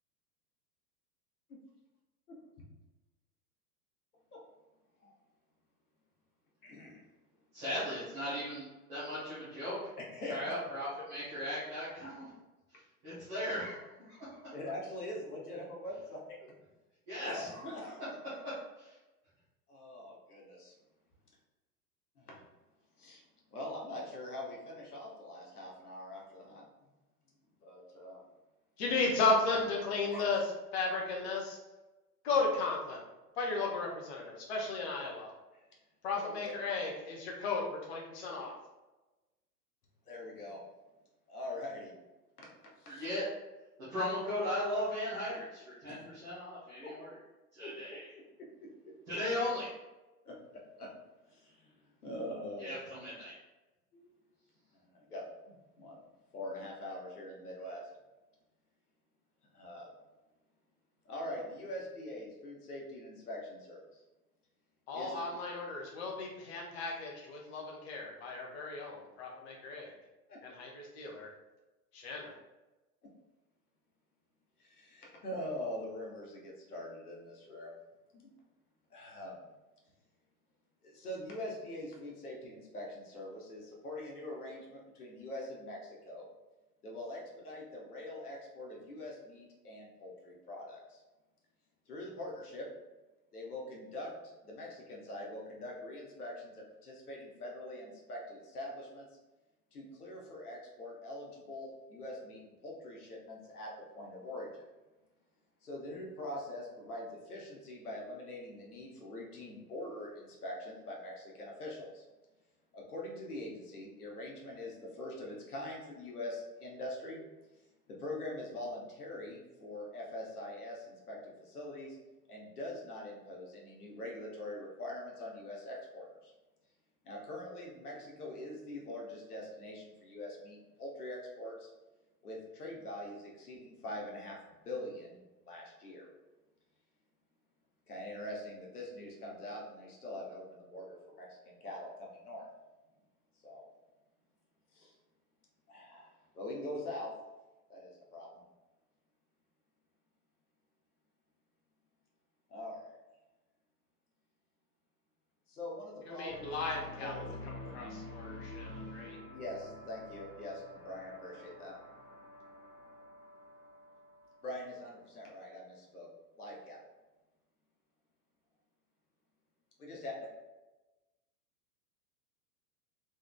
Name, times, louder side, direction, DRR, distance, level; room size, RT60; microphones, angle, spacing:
voice 1, 6.6-7.0 10.0-10.5 14.5-16.4 17.2-18.1 19.7-20.7 22.2-22.5 23.0-23.2 23.5-26.7 27.6-28.2 30.1-30.2 35.5-35.6 36.1-36.5 40.1-40.6 41.3-41.9 42.4-42.5 42.8-43.1 45.9-46.0 46.8-46.9 47.6-48.0 48.4-48.5 49.1-49.2 50.2-50.4 50.8-50.9 51.2-52.7 53.9-54.1 54.7-56.0 56.3-57.8 59.5-59.9 61.0-64.0 64.9-65.3 70.3-70.4 74.6-77.8 78.1-78.3 78.9-79.5 80.8-86.3 86.8-91.0 91.9-92.7 93.3-99.2 99.7-104.6 105.6-112.0 112.7-117.2 117.9-122.0 122.3-126.3 127.0-131.7 132.2-135.2 135.4-136.1 137.9-142.5 143.4-143.7 144.7-144.9 145.7-147.1 147.7-148.4 152.5-153.0 155.5-157.3 159.3-161.8 164.4-166.1 166.4-166.8 169.8-170.1, left 1 dB, 70° left, -2 dB, 1.2 m, -44 dB
voice 2, 7.5-8.6 8.9-9.9 10.3-12.3 13.0-13.7 14.1-14.2 17.1-17.6 42.9-43.2 43.9-47.1 47.5-48.0 49.1-49.7 52.6-53.3, left 1 dB, 10° right, -14 dB, 0.3 m, -37 dB
voice 3, 28.8-30.4 30.7-31.6 32.2-33.0 33.4-35.3 36.0-38.5 64.9-69.9 70.4-71.3 71.9-72.3 156.1-157.1 157.5-159.2, left 3 dB, 45° left, -1 dB, 0.9 m, -35 dB
sound 1, 156.3-164.5, left 2 dB, 25° left, 1.5 m, -48 dB
3.6 x 3.2 x 2.2 m, 1.1 s
figure-of-eight pair, 100°, 47 cm